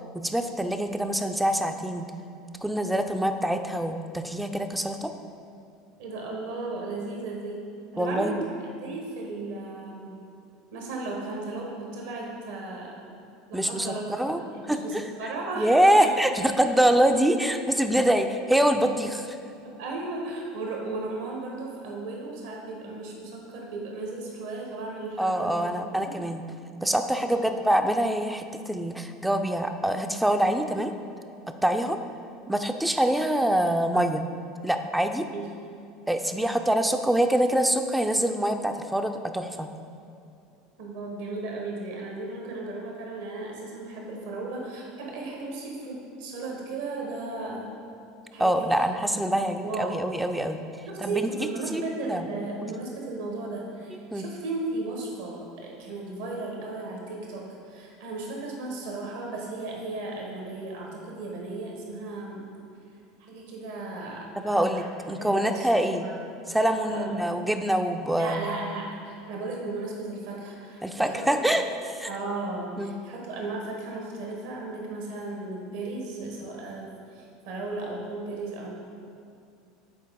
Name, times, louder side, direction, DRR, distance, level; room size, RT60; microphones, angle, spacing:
voice 1, 0.1-2.1 2.6-5.1 8.0-8.4 13.5-14.4 14.7-15.0 15.6-19.4 25.2-26.4 26.8-30.9 31.6-32.0 32.5-34.2 34.6-35.3 36.1-39.7 48.4-50.6 51.0-51.8 52.1-52.3 54.1-54.2 64.4-66.1 66.5-68.4 70.8-72.1 72.8-72.9, right 1 dB, 5° right, 7 dB, 0.4 m, -25 dB
voice 2, 6.0-7.6 7.9-8.5 8.8-10.1 10.7-13.0 13.5-15.7 16.0-16.1 19.6-26.2 27.1-27.5 35.3-35.5 40.8-47.7 48.3-50.0 50.9-62.4 63.2-64.9 65.2-66.1 66.9-67.2 68.2-71.3 72.1-78.7, right 2 dB, 65° right, -1 dB, 1.2 m, -35 dB
7.0 x 4.4 x 3.8 m, 2.6 s
figure-of-eight pair, 75°, 0 cm